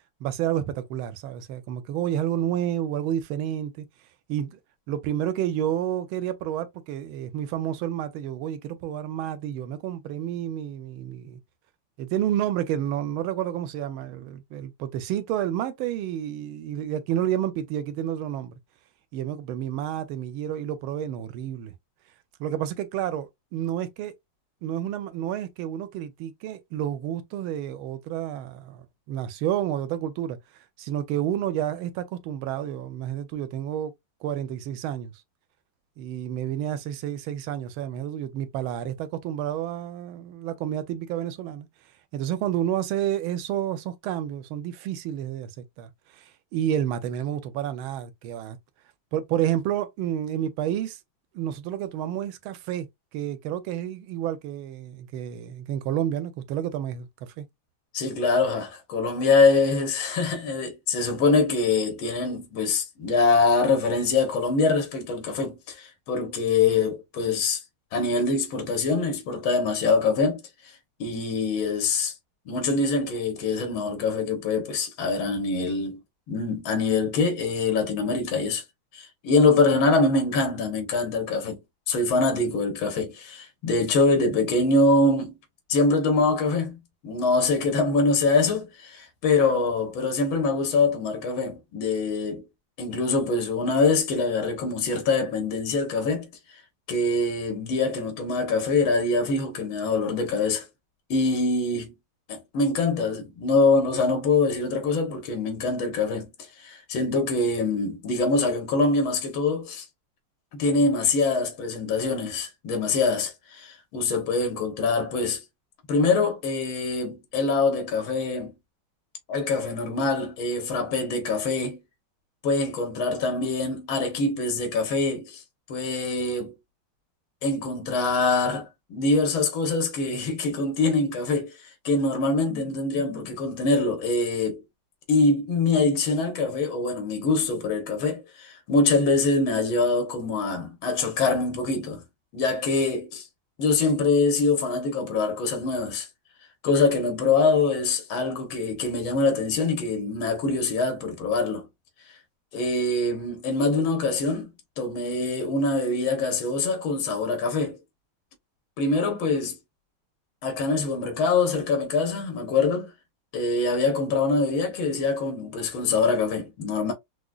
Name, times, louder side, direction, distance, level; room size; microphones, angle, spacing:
voice 1, 0.2-3.9 4.3-4.6 4.9-11.4 12.0-18.5 19.1-21.7 22.4-24.1 24.6-30.4 30.8-33.9 34.2-35.1 36.0-41.7 42.1-45.5 45.8-45.9 46.2-46.3 46.5-48.6 49.1-51.0 51.3-52.9 53.1-57.1 57.4-57.5, right 11 dB, 85° right, 1.4 m, -30 dB
voice 2, 57.9-67.6 67.9-70.8 71.0-72.1 72.5-76.0 76.3-78.6 78.9-81.6 81.9-85.4 85.7-86.8 87.0-92.5 92.8-96.3 96.9-100.7 101.1-101.9 102.3-106.3 106.6-109.9 110.5-115.4 115.9-118.5 119.3-121.8 122.4-125.4 125.7-126.5 127.4-134.6 135.1-142.0 142.3-143.2 143.6-146.1 146.6-151.7 152.5-157.8 158.8-159.6 160.4-162.9 163.3-166.9, left 3 dB, 75° left, 1.8 m, -24 dB
4.8 x 2.2 x 2.3 m
omnidirectional pair, 2.2 m